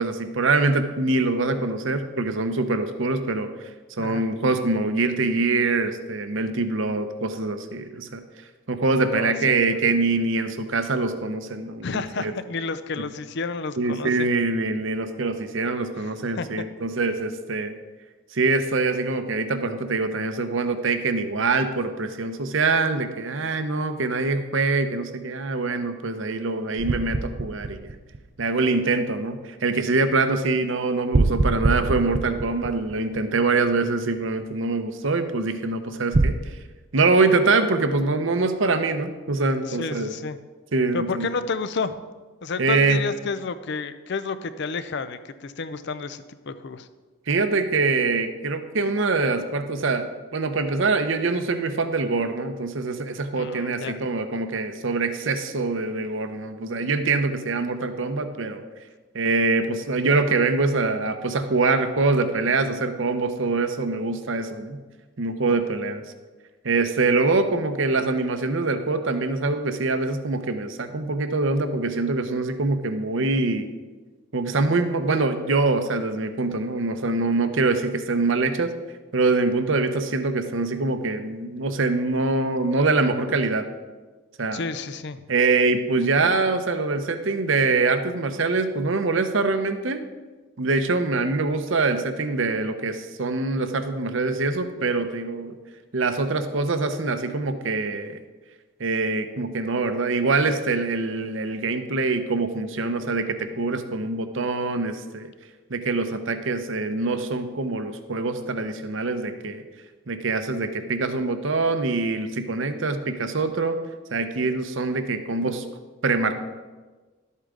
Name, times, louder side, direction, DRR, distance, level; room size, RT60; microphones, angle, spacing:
voice 1, 0.0-3.5 4.0-8.2 8.7-12.3 13.8-17.7 18.3-27.9 28.4-36.6 36.9-40.1 40.7-41.3 42.6-43.1 47.3-50.1 50.3-58.6 59.1-64.8 65.2-66.0 66.6-73.7 74.3-78.7 79.1-83.7 84.4-84.6 85.3-90.0 90.6-95.6 95.9-98.2 98.8-105.3 105.7-109.6 110.1-113.8 114.1-115.6 116.0-116.3, right 3 dB, 60° right, 8 dB, 0.8 m, -24 dB
voice 2, 9.1-9.6 11.8-14.1 16.4-16.5 39.7-40.4 40.9-42.0 42.4-46.9 53.3-54.0 84.5-85.2, left 4 dB, 55° left, 12 dB, 0.5 m, -30 dB
sound 1, 26.8-28.7 31.1-33.7 36.1-36.4, right 2 dB, 30° right, 0.4 m, -24 dB
12.0 x 8.2 x 3.8 m, 1.3 s
head